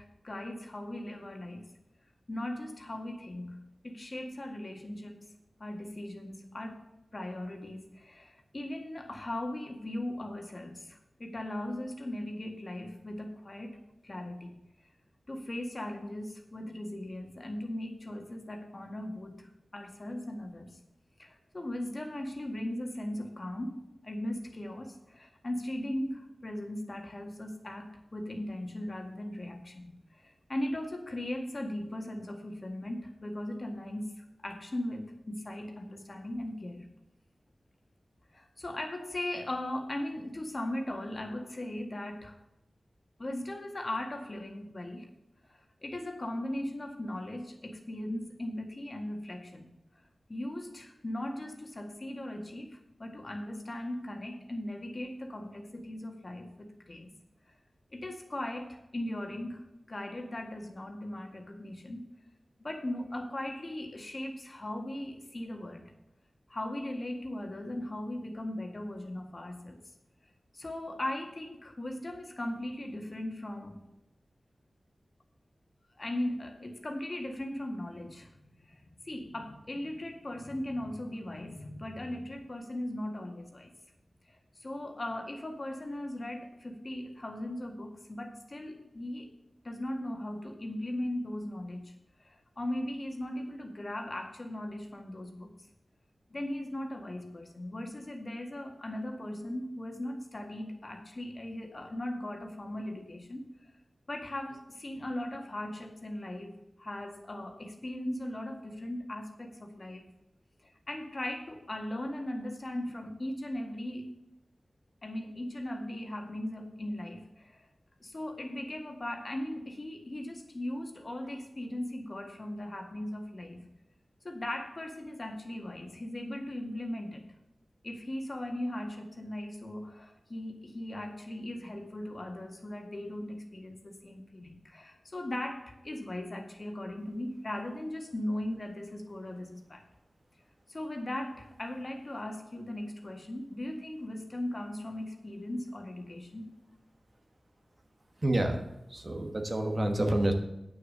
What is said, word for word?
guides how we live our lives, not just how we think. It shapes our relationships, our decisions, our priorities, even how we view ourselves. It allows us to navigate life with a quiet clarity, to face challenges with resilience, and to make choices that honor both ourselves and others. So, wisdom actually brings a sense of calm amidst chaos and steadying presence that helps us act with intention rather than reaction. And it also creates a deeper sense of fulfillment because it aligns action with insight, understanding, and care. So, I would say, uh, I mean, to sum it all, I would say that wisdom is the art of living well. It is a combination of knowledge, experience, empathy, and reflection, used not just to succeed or achieve, but to understand, connect, and navigate the complexities of life with grace. It is quiet, enduring, guided that does not demand recognition, but no, uh, quietly shapes how we see the world, how we relate to others, and how we become better version of ourselves. So I think wisdom is completely different from, I mean, uh, it's completely different from knowledge. See, a illiterate person can also be wise, but a literate person is not always wise. So, uh, if a person has read fifty thousands of books, but still he does not know how to implement those knowledge, or maybe he is not able to grab actual knowledge from those books, then he is not a wise person. Versus if there is a, another person who has not studied, actually, uh, uh, not got a formal education, but have seen a lot of hardships in life, has uh, experienced a lot of different aspects of life, and tried to uh, learn and understand from each and every, I mean, each and every happenings of- in life. So it became a part. I mean, he he just used all the experience he got from the happenings of life. So that person is actually wise. He's able to implement it. If he saw any hardships in life, so he he actually is helpful to others so that they don't experience the same feeling. So that is wise actually according to me, rather than just knowing that this is good or this is bad. So with that, I would like to ask you the next question. Do you think wisdom comes from experience or education? Yeah, so that's a wonderful answer from you.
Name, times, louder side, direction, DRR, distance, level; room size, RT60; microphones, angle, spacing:
voice 1, 0.0-1.7 2.3-5.3 5.6-6.8 7.1-13.8 14.0-14.6 15.3-20.8 21.2-36.9 38.3-42.4 43.2-45.1 45.4-49.6 49.9-57.1 57.4-57.6 57.9-62.0 62.6-65.9 66.5-69.8 70.5-73.8 75.9-83.7 84.2-89.3 89.6-95.7 96.3-103.7 104.1-110.1 110.6-114.1 115.0-117.7 118.0-123.7 124.2-127.3 127.8-139.8 140.7-146.5, left 1 dB, 40° left, 4 dB, 1.7 m, -38 dB
voice 2, 148.2-150.3, right 1 dB, 40° right, 5 dB, 1.3 m, -29 dB
9.3 x 6.5 x 6.5 m, 0.89 s
wide cardioid pair, 80°, 0 cm